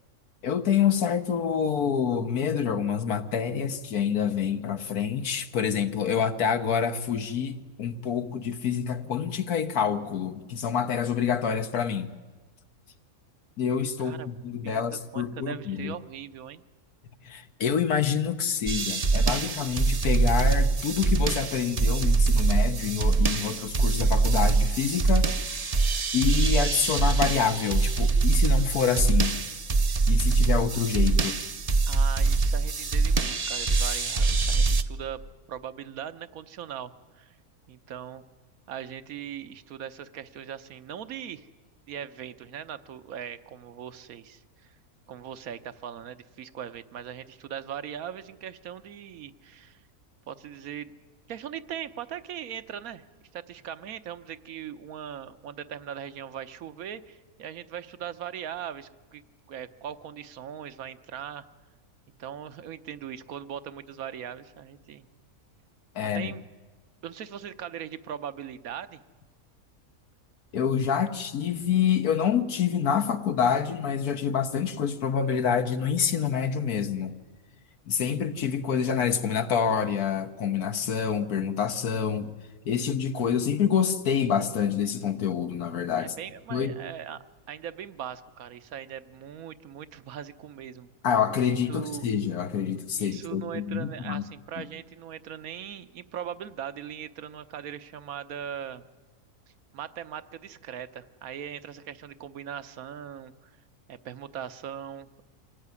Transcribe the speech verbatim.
Eu tenho um certo medo de algumas matérias que ainda vêm para frente. Por exemplo, eu até agora fugi um pouco de física quântica e cálculo, que são matérias obrigatórias para mim. Eu estou Cara, fugindo física delas por quântica puro deve ser medo. horrível, hein? Eu imagino que seja. É basicamente pegar tudo que você aprendeu no ensino médio e em o- e em outros cursos da faculdade de física e adicionar variável. Tipo, e se não for assim? E se tiver outro jeito? Ah, isso a gente entende muito, cara, de variável. Isso a gente estuda probabilidade, né, condicional. Então, a gente estuda essas questões assim, não de, de eventos, né, natu- é, como vocês, como você aí tá falando, né, de físico evento, mas a gente estuda as variáveis em questão de, pode-se dizer, questão de tempo, até que entra, né, estatisticamente, vamos dizer que uma, uma determinada região vai chover e a gente vai estudar as variáveis, que- é, qual condições vai entrar. Então, eu entendo isso, quando bota muitas variáveis, a gente tem, É, eu não sei se você tem cadeiras de probabilidade. eu já tive, eu não tive na faculdade, mas já tive bastante coisa de probabilidade no ensino médio mesmo. Sempre tive coisas de análise combinatória, combinação, permutação, esse tipo de coisa. Eu sempre gostei bastante desse conteúdo, na É verdade. bem, mas Foi, é, a- ainda é bem básico, cara. Isso ainda é muito, muito básico mesmo. ah, eu acredito que Isso, seja, eu acredito que seja. isso Foi não entra, ne- muito assim, básico. pra gente não entra nem em probabilidade. Ele entra numa cadeira chamada matemática discreta. Aí entra essa questão de combinação, é, permutação.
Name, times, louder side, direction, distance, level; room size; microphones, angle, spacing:
voice 1, 0.4-12.1 13.6-15.9 17.2-25.3 26.1-29.3 30.1-31.4 65.9-66.3 70.5-77.1 77.9-82.3 82.6-86.1 86.5-86.8 91.0-94.2 94.6-94.7, left 7 dB, 80° left, 1.7 m, -27 dB
voice 2, 14.6-16.6 31.9-35.2 35.5-37.3 37.7-38.2 38.7-41.5 41.9-44.7 45.1-49.8 50.3-51.0 51.3-59.2 59.5-61.5 62.2-65.0 66.0-66.4 67.0-69.0 86.0-90.9 91.5-92.1 93.0-98.8 99.7-103.5 103.9-105.2, right 9 dB, 70° right, 1.3 m, -40 dB
sound 1, 18.7-34.8, right 3 dB, 35° right, 0.6 m, -24 dB
25.0 x 16.5 x 9.7 m
omnidirectional pair, 1.6 m